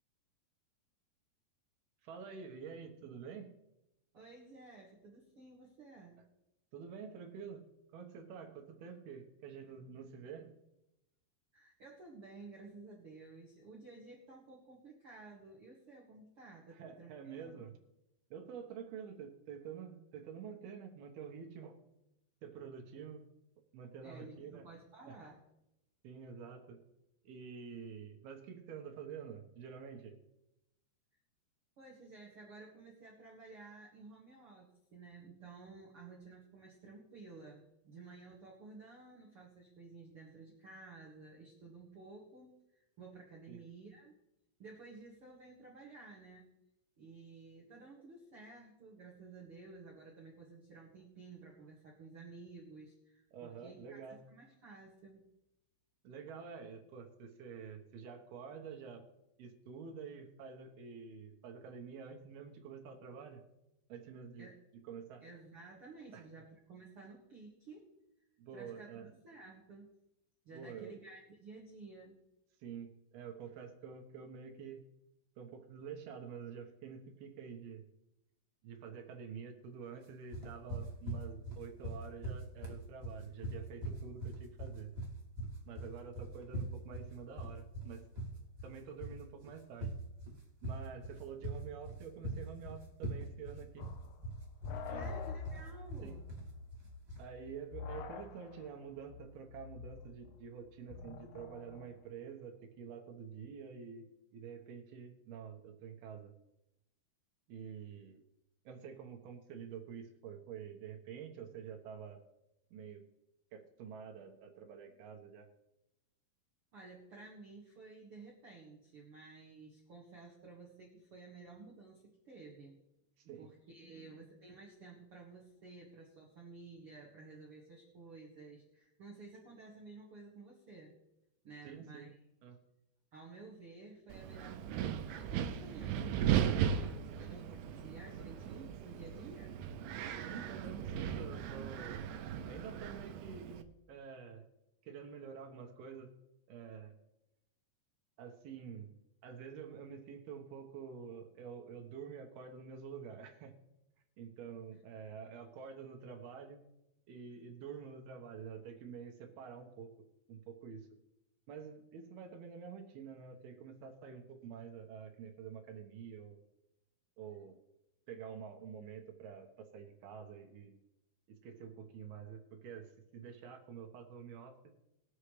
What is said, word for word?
Fala aí, e aí, tudo bem? Oi, Jeff, tudo sim, e você? Tudo bem, tranquilo? Como que você tá? Quanto tempo que, que a gente não, não se vê? Eu tô bem, graças a Deus. O dia a dia que tá um pouco complicado. E o seu, como que tá? Tá tudo É, tranquilo? mesmo? Eu tô tranquilo, te- tentando, tentando manter, né? Manter o ritmo, ser produtivo, mantendo a É, a gente não rotina. pode parar. Sim, exato. E... Mas o que que você anda fazendo, geralmente? Poxa, Jeff, agora eu comecei a trabalhar em home office, né? Então a rotina ficou mais tranquila. De manhã eu tô acordando, faço as coisinhas dentro de casa, estudo um pouco, vou pra Sim. academia. Depois disso eu venho trabalhar, né? E tá dando tudo certo, graças a Deus. Agora eu também consigo tirar um tempinho para conversar com os amigos, porque Aham, em casa legal. fica mais fácil. Legal, é. Pô, você, você, você já acorda, já estuda e faz, a- e faz academia antes mesmo de começar o trabalho? Antes mesmo de, É- de começar? Exatamente, já para começar no pique, para Boa, ficar tudo é. certo. Já dá Pô, aquele eu, gás do dia a dia. sim. É, eu confesso que eu, que eu meio que tô um pouco desleixado, mas eu já fiquei nesse pique aí de, de fazer academia tudo antes e dava umas oito horas já era o trabalho. Já tinha feito tudo que eu tinha que fazer. Mas agora eu tô acordando um pouco mais em cima da hora. Mas também tô dormindo um pouco mais tarde. Mas você falou de home office, eu comecei home office também esse ano aqui. Sério, que Sim. legal! Aí é, é interessante, né? A mudança, trocar a mudança de, de rotina, assim, de trabalhar numa empresa, ter que ir lá todo dia e, e de repente, não, eu tô em casa. E eu não sei como, como que você lidou com isso. Foi, foi de repente ou você já estava meio que acostumada a, a trabalhar em casa já? Olha, para mim foi de repente, mas confesso para você que foi a melhor mudança que teve. Sim, Porque você tem mais tempo para você, para sua família, para resolver suas coisas. Não sei se acontece a mesma coisa com você, né? sim, Mas, sim. Ah, ao meu ver, foi a melhor mudança. Justamente porque você tem tempo para conciliar direitinho com o dia a dia. sim, tô tendo sim, tô, tô... Ainda tô meio que é, querendo melhorar algumas coisas. É, assim, às vezes eu, eu me sinto um pouco. Eu, eu durmo e acordo no mesmo lugar. Então, é, eu acordo no trabalho e, e durmo no trabalho, né? Eu tenho que meio separar um pouco, um pouco isso. Mas isso vai também na minha rotina, né? Eu tenho que começar a sair um pouco mais, a, a, que nem fazer uma academia ou, ou pegar uma, um momento para sair de casa e, e esquecer um pouquinho mais, né? Porque se, se deixar, como eu faço home office,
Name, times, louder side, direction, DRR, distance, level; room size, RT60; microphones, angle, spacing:
voice 1, 2.0-3.5 6.7-7.6 7.9-10.6 16.7-17.7 18.3-21.8 22.4-23.2 23.7-24.7 25.1-25.2 26.0-26.8 27.2-30.2 43.5-43.6 53.3-54.2 56.0-59.0 59.4-63.4 63.9-64.5 64.9-65.2 66.1-66.2 68.4-69.1 70.5-71.0 72.6-74.8 75.4-77.8 78.6-84.9 85.6-88.0 88.6-90.0 90.6-93.9 94.9-95.3 96.0-96.2 97.2-106.3 107.5-108.2 108.6-112.2 112.7-113.0 113.5-115.5 123.2-123.5 123.8-124.2 131.6-132.1 132.4-132.6 140.2-142.1 142.4-144.5 144.8-146.1 146.5-146.9 148.2-148.9 149.2-153.5 154.2-156.6 157.1-159.9 160.3-160.9 161.5-166.4 167.2-167.6 168.1-170.8 171.3-174.5, right 7 dB, 70° right, 3 dB, 3.1 m, -48 dB
voice 2, 4.1-6.2 11.5-17.6 24.0-25.4 31.8-44.2 44.6-46.5 47.0-55.3 64.4-64.6 65.2-67.9 68.5-69.9 70.5-72.2 94.8-96.3 116.7-122.8 123.4-130.9 131.4-132.1 133.1-139.6, right 3 dB, 50° right, -3 dB, 1.9 m, -53 dB
sound 1, 80.3-97.3, right 1 dB, 20° right, 1.1 m, -42 dB
sound 2, 93.8-101.9, left 6 dB, 80° left, 1.7 m, -47 dB
Wind, 134.1-143.6, right 9 dB, 85° right, 2.8 m, -37 dB
21.5 x 7.5 x 3.3 m, 0.88 s
omnidirectional pair, 4.9 m